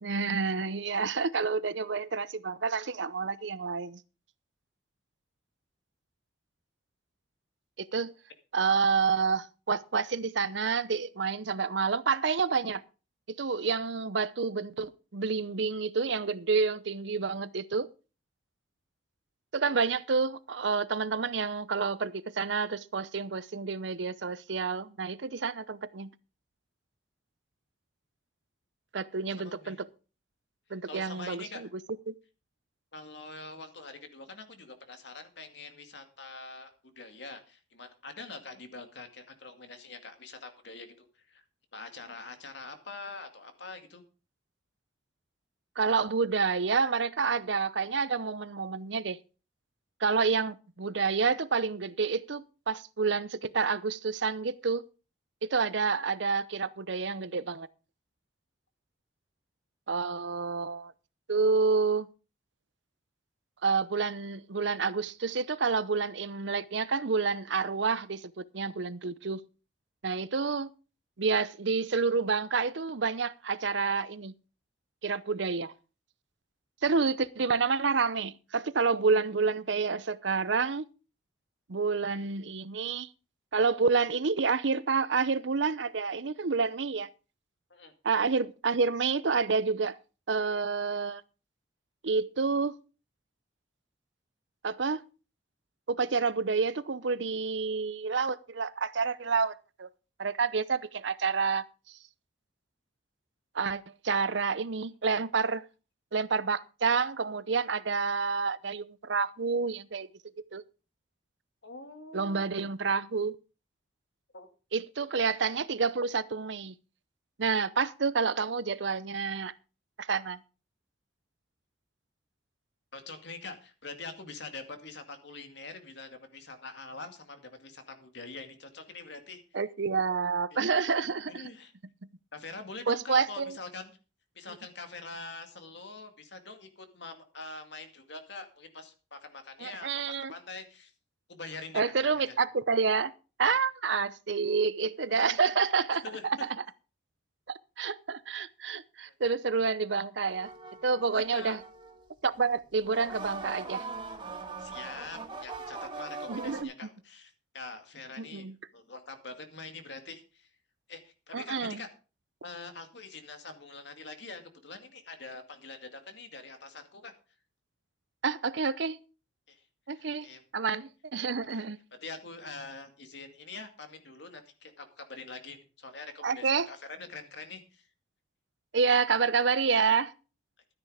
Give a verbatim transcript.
Nah, iya. Kalau udah nyobain terasi bakar nanti nggak mau lagi yang lain. Itu uh, puas-puasin di sana, di, main sampai malam. Pantainya banyak. Itu yang batu bentuk belimbing itu, yang gede, yang tinggi banget itu. Itu kan banyak tuh uh, teman-teman yang kalau pergi ke sana terus posting-posting di media sosial. Nah, itu di sana tempatnya. Batunya bentuk-bentuk bentuk yang bagus-bagus kan, itu. Kalau waktu hari kedua kan aku juga penasaran pengen wisata budaya. Gimana? Ada nggak Kak di Baga rekomendasinya Kak wisata budaya gitu? Nah, acara-acara apa atau apa gitu? Kalau budaya mereka ada, kayaknya ada momen-momennya deh. Kalau yang budaya itu paling gede itu pas bulan sekitar Agustusan gitu. Itu ada ada kirab budaya yang gede banget. Uh, itu uh, bulan bulan Agustus itu kalau bulan Imleknya kan bulan arwah disebutnya bulan tujuh. Nah, itu bias di seluruh Bangka itu banyak acara ini kirab budaya. Seru itu, di mana-mana rame. Tapi kalau bulan-bulan kayak sekarang, bulan ini, kalau bulan ini di akhir akhir bulan ada, ini kan bulan Mei ya. Uh, akhir akhir Mei itu ada juga uh, itu apa upacara budaya itu kumpul di laut, di la, acara di laut gitu. Mereka biasa bikin acara acara ini lempar lempar bakcang, kemudian ada dayung perahu yang kayak gitu-gitu. Oh. Lomba dayung perahu. Itu kelihatannya tiga puluh satu Mei. Nah, pas tuh kalau kamu jadwalnya ke sana. Cocok nih Kak, berarti aku bisa dapat wisata kuliner, bisa dapat wisata alam, sama dapat wisata budaya. Ini cocok ini berarti. Siap. Kak Vera boleh dong kalau misalkan misalkan Kak Vera selo, bisa dong ikut uh, main juga Kak, mungkin pas makan-makannya mm -hmm. atau pas ke pantai, aku bayarin. Oh, seru meet up kita ya. Ah, asik, itu dah. Seru-seruan di Bangka ya. Itu pokoknya udah cocok banget liburan ke Bangka aja. Siap, yang catat lah rekomendasinya Kak. Kak Vera nih lengkap banget mah ini berarti. Eh, tapi Kak, berarti Kak, Uh, aku izin sambung nanti lagi ya. Kebetulan ini ada panggilan dadakan nih dari atasanku Kak. Ah oke okay, oke okay. oke okay. okay. Aman. Berarti aku uh, izin ini ya pamit dulu, nanti aku kabarin lagi. Soalnya rekomendasi okay. Kak Vera udah keren-keren nih. Iya, kabar-kabari ya.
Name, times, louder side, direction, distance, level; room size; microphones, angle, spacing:
voice 1, 0.0-4.0 7.8-8.1 8.5-12.8 13.4-17.9 19.5-26.1 28.9-29.9 30.7-31.7 32.1-32.2 45.8-49.2 50.0-54.9 55.5-57.7 59.9-60.9 61.3-62.1 63.6-69.4 70.0-70.7 71.2-74.3 75.0-75.7 76.8-80.8 81.7-83.1 83.5-87.1 88.0-90.0 90.3-91.2 92.0-92.7 94.6-95.0 95.9-99.9 100.2-102.0 103.5-105.6 106.1-110.1 110.5-110.6 112.1-113.3 114.7-116.7 117.4-119.5 120.0-120.4 129.5-131.5 132.9-133.6 139.6-140.3 141.7-143.1 143.4-146.6 147.8-150.5 150.8-151.6 152.2-153.9 156.3-156.7 158.2-158.5 161.3-161.8 168.2-169.0 169.9-170.3 170.5-171.8 176.2-176.7 178.7-180.1, right 5 dB, 70° right, 0.7 m, -29 dB
voice 2, 29.4-29.8 30.8-31.6 32.9-41.4 41.7-44.0 87.7-87.9 111.6-112.4 114.3-114.5 122.9-129.4 130.5-130.6 131.3-131.7 132.3-133.9 134.4-140.9 141.3-141.8 142.1-142.2 143.4-143.5 145.1-145.2 146.0-146.5 149.1-149.2 151.0-151.6 154.6-158.5 158.7-160.5 160.9-161.9 162.4-167.1 169.5-169.6 169.9-170.4 171.5-171.7 172.0-177.9, left 3 dB, 65° left, 2.2 m, -44 dB
sound 1, 150.3-152.1 152.8-156.6, right 4 dB, 25° right, 1.9 m, -41 dB
13.0 x 9.8 x 5.0 m
head